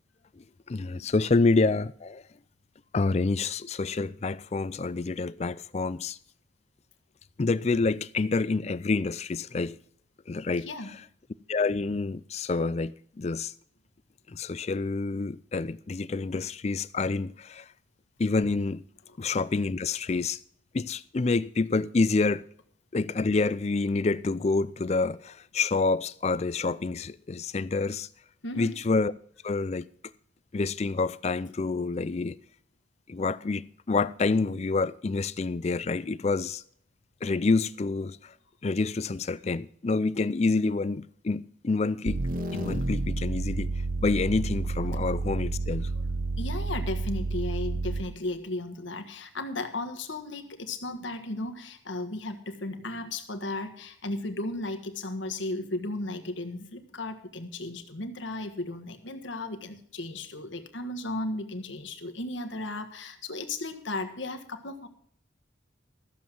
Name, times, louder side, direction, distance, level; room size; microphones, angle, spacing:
voice 1, 0.7-2.2 2.9-6.2 7.4-9.8 10.3-11.0 11.5-13.5 14.3-17.7 18.2-18.8 19.2-20.4 20.7-22.4 22.9-28.1 28.5-29.1 29.4-29.9 30.5-32.4 33.1-36.6 37.2-38.3 38.6-42.2 42.5-43.7 44.0-45.9, left 3 dB, 35° left, 0.4 m, -27 dB
voice 2, 28.4-28.8 46.4-64.9, left 2 dB, 75° left, 1.6 m, -35 dB
sound 1, 42.1-48.2, right 3 dB, 45° right, 1.1 m, -30 dB
14.0 x 7.4 x 6.0 m
head